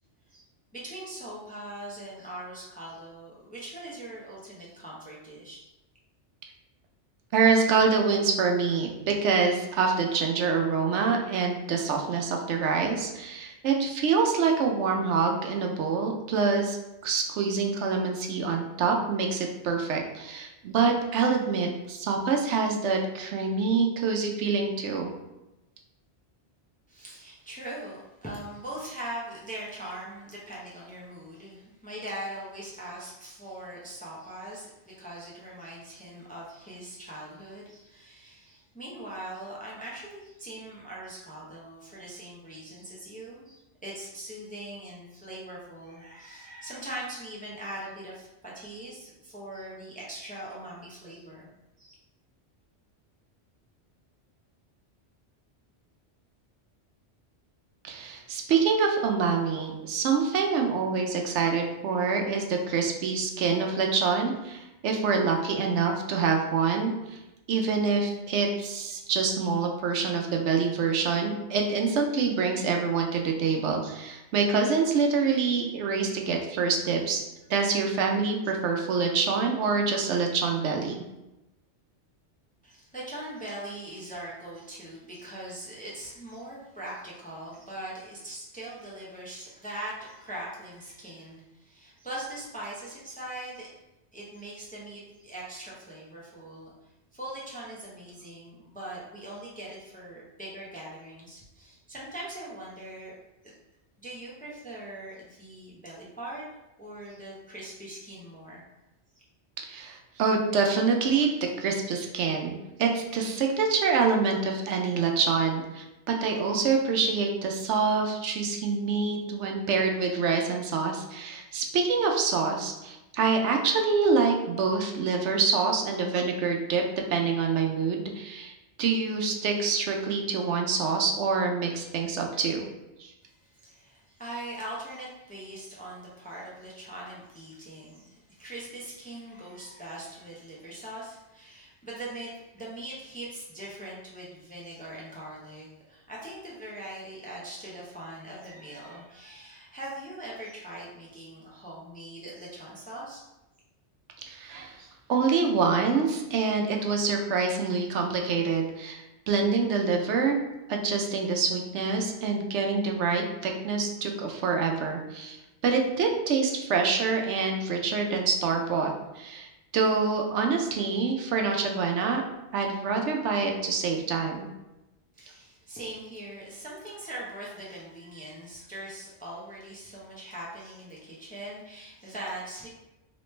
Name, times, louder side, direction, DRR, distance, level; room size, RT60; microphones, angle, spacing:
voice 1, 0.7-5.7 26.9-51.5 51.8-52.0 82.6-93.7 94.1-103.1 103.4-103.5 104.0-106.4 106.8-108.6 109.1-109.2 133.2-153.2 175.1-182.7, right 1 dB, 10° left, -5 dB, 0.5 m, -41 dB
voice 2, 7.3-16.8 17.0-25.1 57.8-67.2 67.5-77.2 77.5-81.0 109.7-111.3 111.6-126.8 127.1-128.5 128.8-132.7 133.0-133.1 154.3-160.4 160.7-165.4 165.6-172.2 172.5-174.5, right 5 dB, 80° right, 2 dB, 0.9 m, -26 dB
3.1 x 3.1 x 3.1 m, 0.95 s
omnidirectional pair, 1.2 m